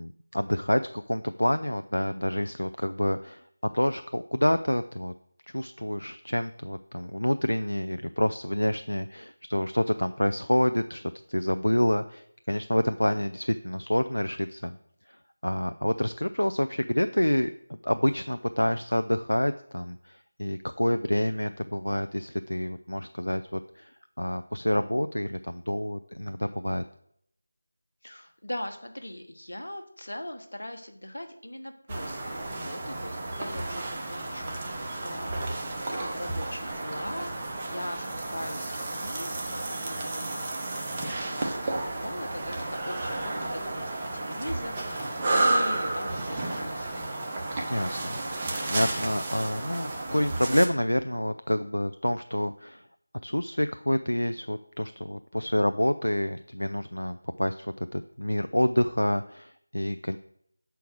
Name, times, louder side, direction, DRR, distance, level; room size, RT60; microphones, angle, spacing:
voice 1, 0.0-3.4 3.7-5.1 5.5-14.8 15.4-23.9 24.2-26.8 47.7-48.4 48.7-52.8 53.2-60.2, equal, 85° left, 10 dB, 0.4 m, -28 dB
voice 2, 28.0-41.7 42.0-47.3, left 1 dB, 70° left, 6 dB, 1.2 m, -41 dB
sound 1, 31.9-50.7, right 2 dB, 20° right, 0.8 m, -32 dB
6.9 x 4.6 x 6.1 m, 0.69 s
figure-of-eight pair, 165°, 0 cm